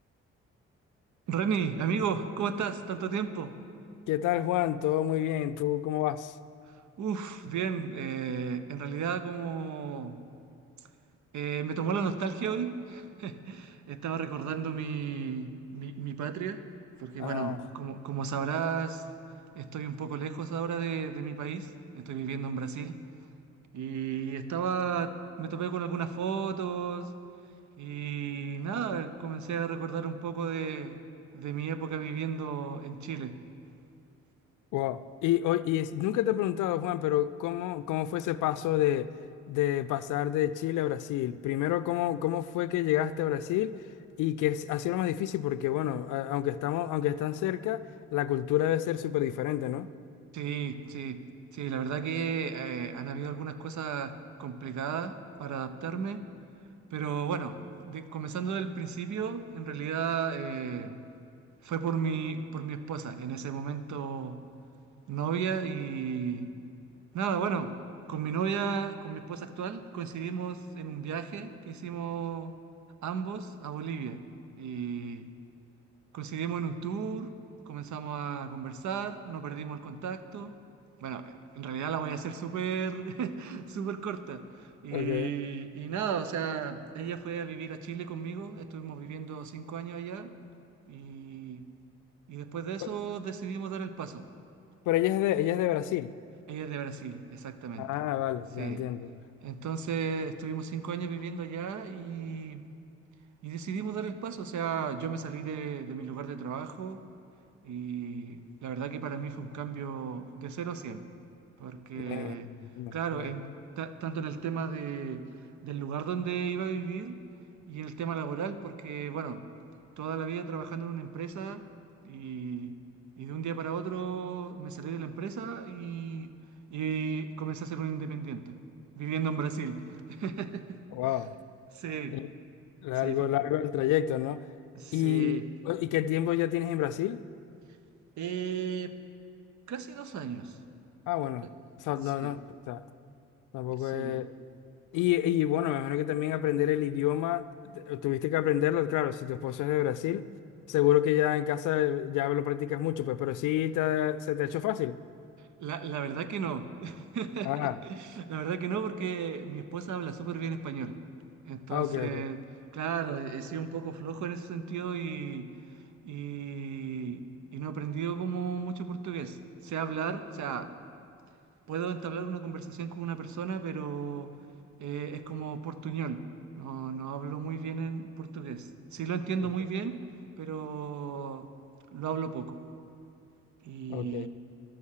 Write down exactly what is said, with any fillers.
Reni, amigo, ¿cómo estás? Tanto tiempo. ¿Qué tal, Juan? Todo muy bien. ¿Tú cómo vas? Uf, bien. Eh, en realidad, como eh, me tomó la nostalgia hoy, estaba recordando mi, mi, mi patria, porque bueno, Ah, como, como sabrás, estoy un poco lejos ahora de, de mi país, estoy viviendo en Brasil, y estaba, me topé con algunas fotos, y nada, comencé a recordar un poco de, de mi época viviendo en Chile. wow. Y, hoy- y es- nunca te he preguntado, Juan, pero ¿cómo, cómo fue ese paso de, de pasar de Chile a Brasil? Primero, ¿cómo, cómo fue que llegaste a Brasil y qué es- ha sido lo más difícil? Porque, bueno, a- aunque estamos, aunque están cerca, la cultura debe ser súper diferente, ¿no? Sí, sí, sí, la verdad que eh, han habido algunas cosas complicadas para adaptarme, pero bueno, de- comenzando del principio, en realidad eh, fue por mi, por mi esposa, en ese momento novia y nada, bueno, con mi novia, con mi esposa actual, coincidimos en un viaje que hicimos ambos a Bolivia y coincidimos en un tour, comenzamos a conversar, no perdimos el contacto. Bueno, en realidad la voy a hacer súper súper corta. Ok. Y, y nada, o sea, ella fue a vivir a Chile conmigo, estuvimos viviendo cinco años allá y, y después de eso decidimos dar el paso. Pero ella es de, ella es de Brasil. Ella es de Brasil, exactamente. Ah, vale, ya entiendo. Sí. Entonces estuvimos cinco años viviendo allá y, y decidimos dar el paso. O sea, yo me salí de, de mi lugar de trabajo y la verdad que para mí fue un cambio de cero a cien. Me, Porque, me claro, imagino. en- ta- tanto en el tema de- del lugar donde iba a vivir y en el tema laboral, porque, bueno, toda la vida trabajando en una empresa y, y de un día para otro me salí de la empresa y, y comencé a ser un independiente, viviendo en Brasil. Wow. Sí, sí, Largo, largo el trayecto, ¿no? ¿Y, sí. y qué tiempo ya tienes en Brasil? Eh, casi dos años. Ah, bueno, o sea, no, no, o Sí, sea, tampoco es... sí. Y, y bueno, me imagino que también aprender el idioma, te- tuviste que aprenderlo, claro, si tu esposo es de Brasil, seguro que ya en casa ya lo practicas mucho, pues, pero sí te- se te ha hecho fácil. La, la verdad que no. Ah, La verdad que no, porque mi esposa habla súper bien español. ah, ok, ok. Entonces, claro, he sido un poco flojo en ese sentido y, y, y no he aprendido como mucho portugués. Sé hablar, o sea, puedo entablar una conversación con una persona, pero eh, es como portuñol. No, no hablo muy bien en portugués. Sí lo entiendo muy bien, pero lo hablo poco. Ok. Y,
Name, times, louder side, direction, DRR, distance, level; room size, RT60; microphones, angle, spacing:
voice 1, 1.3-3.5 6.7-10.2 11.3-16.6 17.0-19.1 19.5-23.0 23.7-27.1 27.8-31.0 31.3-33.4 50.3-51.2 51.5-56.2 56.9-61.0 61.6-64.4 65.1-66.5 67.1-67.8 68.1-72.5 73.0-74.2 74.6-75.3 76.1-77.3 77.7-80.6 81.0-90.3 90.9-91.6 92.3-94.3 96.5-97.9 98.6-98.8 99.4-102.6 103.4-107.0 107.6-111.0 111.6-112.5 112.9-113.5 113.8-115.3 115.6-117.2 117.7-119.4 120.0-121.6 122.0-122.7 123.2-126.3 126.7-128.6 128.9-130.8 131.7-132.2 133.0-133.4 134.8-135.5 138.2-138.9 139.7-140.6 142.2-142.3 143.8-144.2 155.6-161.0 161.4-162.4 162.7-165.5 166.0-167.2 167.5-170.7 171.7-174.3 174.8-176.3 176.6-180.0 180.4-181.5 181.9-182.6 183.6-184.3, right 7 dB, 65° right, 11 dB, 0.8 m, -34 dB
voice 2, 4.1-6.3 17.2-17.6 34.7-39.1 39.5-43.8 44.2-47.8 48.1-49.9 84.9-85.3 92.8-92.9 94.9-96.1 97.8-99.1 112.0-112.4 112.8-113.3 130.9-131.3 132.1-132.3 132.8-134.4 134.9-137.2 141.1-141.5 141.8-142.8 143.5-144.3 144.9-147.4 147.7-150.3 150.7-155.0 157.4-157.8 161.7-162.2 183.9-184.3, left 13 dB, 75° left, 15 dB, 0.5 m, -28 dB
12.0 x 7.2 x 6.5 m, 2.4 s
supercardioid pair, 55°, 31 cm